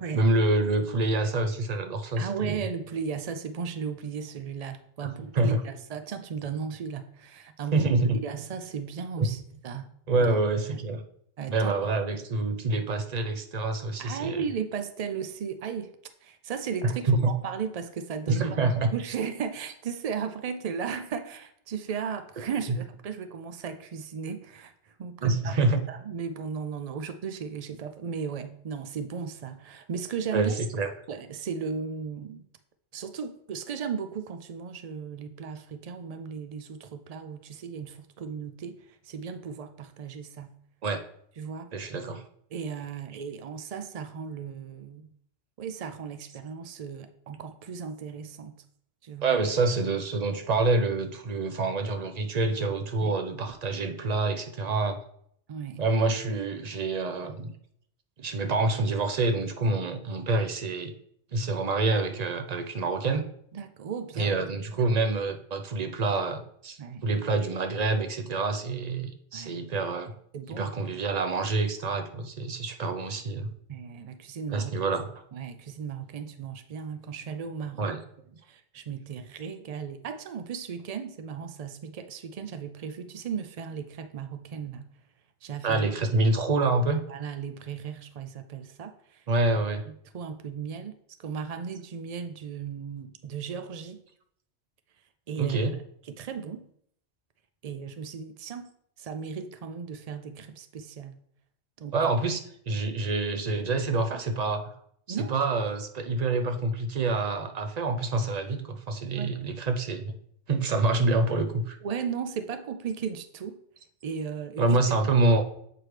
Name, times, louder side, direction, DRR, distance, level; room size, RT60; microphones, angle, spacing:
voice 1, 0.1-2.6 5.2-5.6 7.7-8.2 9.2-9.3 10.1-11.0 11.5-14.5 16.8-17.3 18.3-18.9 22.7-22.8 25.2-25.8 30.3-30.9 40.8-41.0 41.7-42.2 49.2-55.0 55.8-57.5 58.2-60.9 61.3-63.2 64.2-70.1 70.5-73.5 74.5-75.1 77.8-78.0 85.6-87.0 89.3-89.8 95.4-95.7 101.9-102.4 102.7-104.7 105.1-110.2 110.5-111.8 114.6-115.4, right 3 dB, 45° right, 6 dB, 0.6 m, -27 dB
voice 2, 2.1-7.9 8.2-9.9 10.2-10.3 10.7-10.9 11.4-11.7 14.0-15.9 16.2-18.5 18.9-30.5 31.1-32.5 32.9-40.6 41.4-41.7 42.5-45.1 45.6-48.6 49.0-49.4 53.0-53.1 55.5-56.1 63.5-64.4 64.9-65.0 66.8-67.0 69.3-69.6 70.3-70.7 73.7-74.7 75.3-78.0 78.4-84.8 85.4-85.9 87.1-89.2 90.1-90.9 91.2-94.0 95.3-95.6 96.1-96.7 97.6-98.7 99.0-101.1 101.8-102.0 105.1-105.4 109.1-109.5 111.8-113.6 114.0-114.8, right 6 dB, 80° right, 9 dB, 0.3 m, -36 dB
7.8 x 4.6 x 3.2 m, 0.68 s
omnidirectional pair, 1.2 m